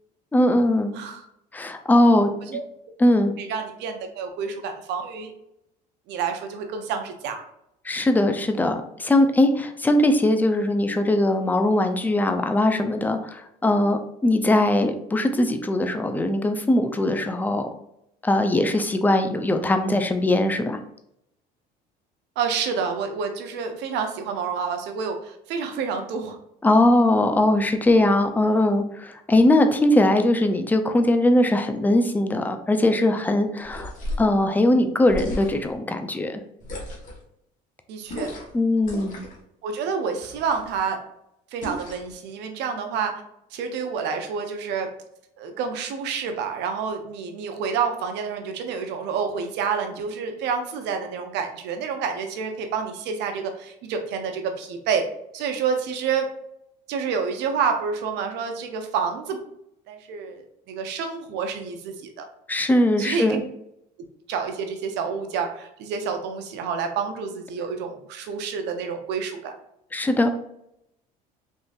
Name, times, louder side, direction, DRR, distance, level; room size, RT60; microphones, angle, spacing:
voice 1, 0.3-0.9 1.5-2.3 3.0-3.3 7.8-17.7 18.2-20.8 26.6-33.9 34.2-36.4 38.5-39.2 62.5-63.4 69.9-70.3, left 1 dB, 10° left, 6 dB, 0.4 m, -20 dB
voice 2, 3.4-5.3 6.1-7.4 22.4-26.4 29.6-29.7 34.1-34.3 37.9-38.3 39.6-41.0 41.5-43.1 43.5-44.9 45.4-55.0 55.3-56.3 56.9-59.4 59.9-62.3 63.0-63.5 64.3-69.5, right 6 dB, 70° right, 5 dB, 0.7 m, -28 dB
Liquid moving in a plastic bottle, 33.6-34.3 35.1-35.7 36.6-37.2 38.1-38.6 38.8-39.4 40.2-40.8 41.6-42.1, left 1 dB, 45° left, 1.3 m, -34 dB
3.7 x 2.5 x 2.3 m, 0.79 s
supercardioid pair, 90°, 19 cm